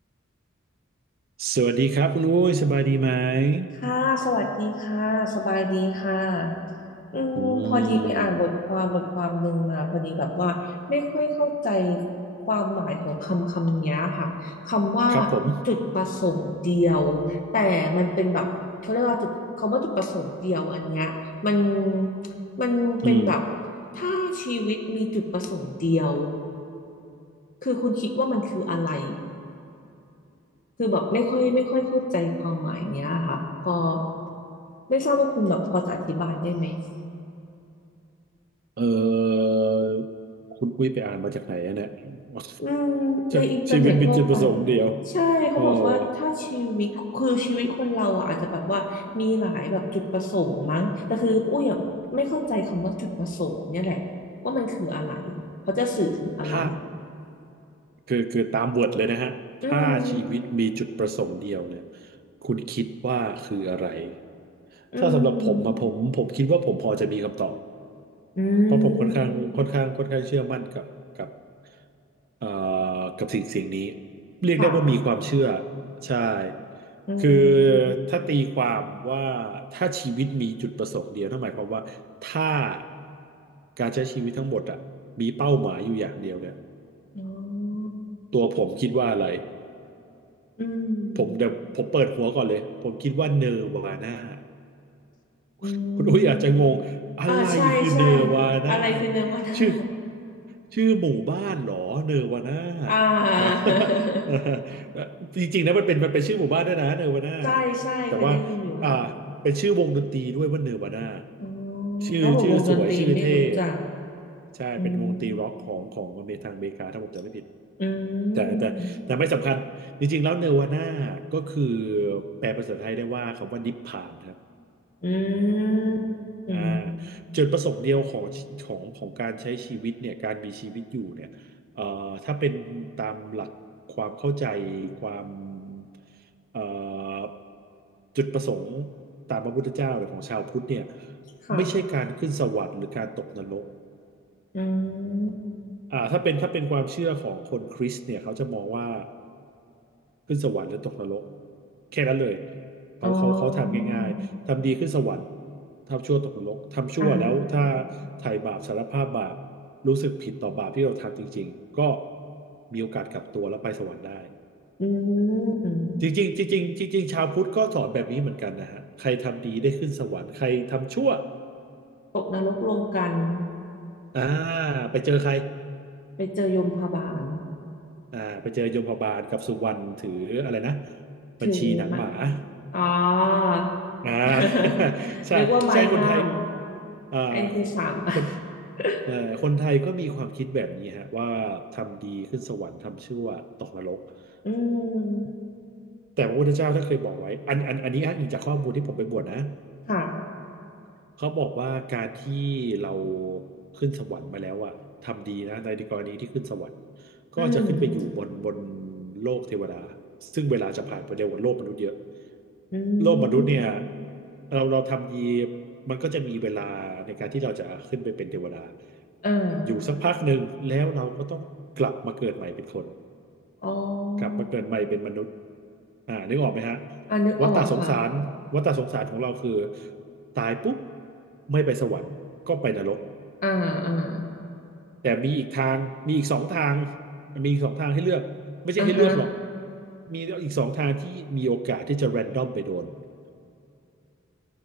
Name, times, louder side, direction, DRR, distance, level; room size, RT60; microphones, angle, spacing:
voice 1, 1.4-3.7 7.3-8.5 15.1-15.6 23.0-23.3 38.8-40.1 40.6-42.6 43.3-45.0 45.6-46.1 56.4-56.8 58.1-59.4 59.7-61.8 62.4-64.1 65.0-67.6 68.7-70.9 71.2-71.3 72.4-73.9 74.4-75.7 76.0-76.5 77.2-82.8 83.8-84.8 85.2-86.6 88.3-89.4 91.2-94.4 95.6-99.1 99.5-99.8 100.7-103.0 103.4-103.9 104.3-107.6 108.1-108.5 108.8-109.1 109.4-111.2 112.0-113.6 114.6-117.4 118.4-124.3 126.5-131.3 131.8-133.5 133.9-135.9 136.5-137.3 138.2-139.0 139.3-140.9 141.5-143.6 145.9-149.1 150.3-151.2 151.9-152.4 153.0-154.2 154.5-155.3 155.9-157.9 158.2-159.4 159.8-162.0 162.7-164.3 166.0-171.2 174.1-175.6 178.1-180.9 181.4-182.5 184.0-186.3 187.1-187.5 188.1-188.3 189.1-194.0 196.2-199.6 201.2-203.4 203.7-204.7 205.0-206.7 207.3-209.9 210.2-212.0 213.0-213.8 214.5-215.5 215.9-218.7 219.7-221.5 221.8-222.9 224.2-225.3 226.1-226.8 227.4-229.7 230.4-230.8 231.5-232.1 232.5-233.0 235.0-237.0 237.3-238.3 238.6-239.3 240.1-242.9, right 4 dB, 45° right, 13 dB, 0.4 m, -25 dB
voice 2, 3.8-6.6 7.1-12.0 12.4-15.3 15.7-18.5 18.8-21.1 21.4-22.1 22.6-23.4 23.9-26.3 27.6-29.2 30.8-34.0 34.9-36.8 42.6-44.6 45.1-54.0 54.4-56.8 59.6-60.3 64.9-65.7 68.4-69.1 74.6-74.8 77.1-77.8 87.1-88.0 90.6-91.3 95.6-96.3 97.3-98.3 98.7-99.8 102.9-104.2 107.4-109.0 111.4-113.8 114.8-115.4 117.8-118.9 125.0-126.1 126.5-126.8 141.5-141.7 144.5-145.4 153.0-154.1 157.0-157.3 164.8-166.0 172.1-173.4 176.2-177.4 181.4-182.0 182.7-183.7 184.2-184.8 185.3-186.4 187.3-188.3 188.8-189.0 194.4-195.3 199.9-200.1 207.4-207.9 212.7-213.5 219.2-219.7 223.6-224.5 227.1-228.0 233.4-234.3 238.8-239.2, left 2 dB, 40° left, 5 dB, 1.2 m, -25 dB
18.5 x 11.0 x 4.7 m, 2.7 s
head